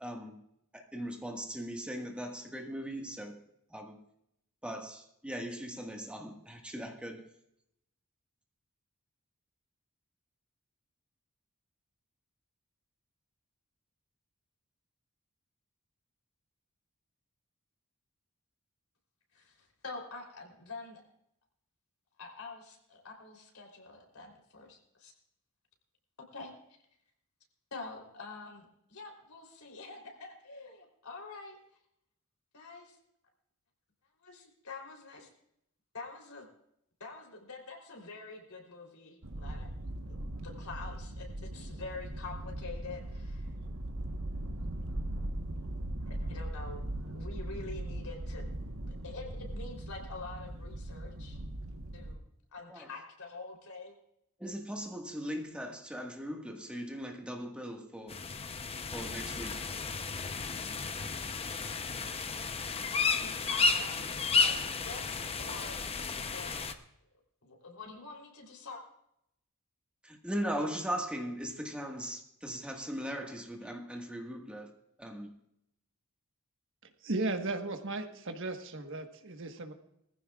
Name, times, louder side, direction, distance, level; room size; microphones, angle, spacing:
voice 1, 0.0-0.4 0.7-3.4 3.7-4.0 4.6-7.2 52.7-52.9 54.4-58.2 58.9-59.7 70.0-74.7 75.0-75.3, equal, 5° right, 1.6 m, -39 dB
voice 2, 19.3-21.0 22.2-25.1 26.3-26.5 27.7-31.6 32.5-33.0 34.2-35.3 35.9-36.5 37.0-39.7 40.1-41.3 41.5-43.5 46.1-48.4 48.9-51.4 51.9-52.2 52.5-54.0 63.2-65.8 66.1-66.6 67.4-68.8, left 3 dB, 80° left, 3.5 m, -46 dB
sound 1, 39.2-52.2, right 1 dB, 75° right, 1.2 m, -39 dB
sound 2, 58.1-66.7, left 4 dB, 25° left, 0.7 m, -32 dB
voice 3, 77.0-79.7, right 2 dB, 60° right, 1.3 m, -35 dB
20.5 x 15.0 x 2.4 m
head